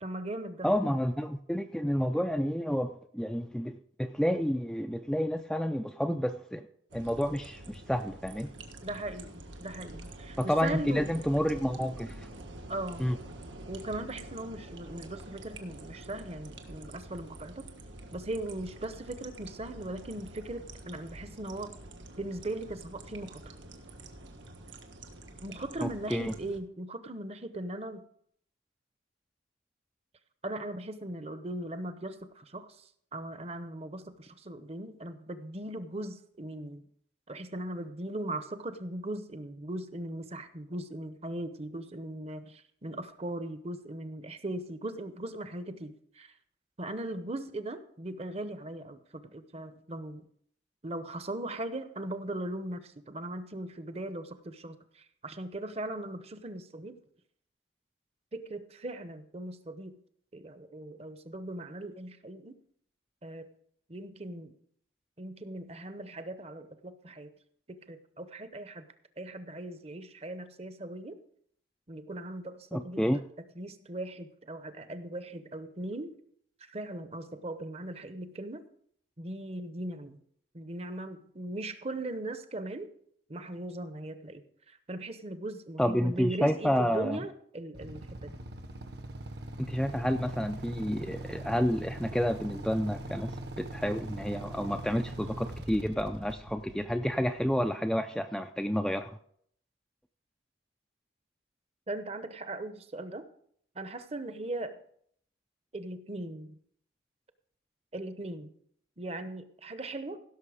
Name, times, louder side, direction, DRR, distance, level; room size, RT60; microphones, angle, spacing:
voice 1, 0.0-0.7 8.8-11.1 12.7-13.1 13.7-17.7 18.1-21.8 22.2-23.5 25.4-28.0 30.4-36.8 37.3-46.3 46.8-50.3 50.8-57.0 58.3-60.0 60.3-62.6 63.2-63.5 63.9-64.5 65.2-67.3 67.7-68.8 69.2-71.2 71.9-73.1 73.6-76.2 76.7-78.6 79.2-80.2 80.5-82.9 83.3-88.4 101.9-103.3 103.7-104.8 105.7-106.6 107.9-108.5 109.0-110.2, right 1 dB, 30° right, 11 dB, 0.8 m, -39 dB
voice 2, 0.6-6.6 6.9-8.5 10.4-12.3 13.0-13.2 25.8-26.3 72.7-73.2 85.8-87.2 89.6-99.1, equal, ahead, 6 dB, 0.4 m, -30 dB
sound 1, 6.9-26.6, right 1 dB, 80° right, 1.5 m, -47 dB
Motorcycle / Idling, 87.7-97.7, right 1 dB, 60° right, 1.1 m, -42 dB
16.0 x 6.6 x 4.9 m, 0.65 s
head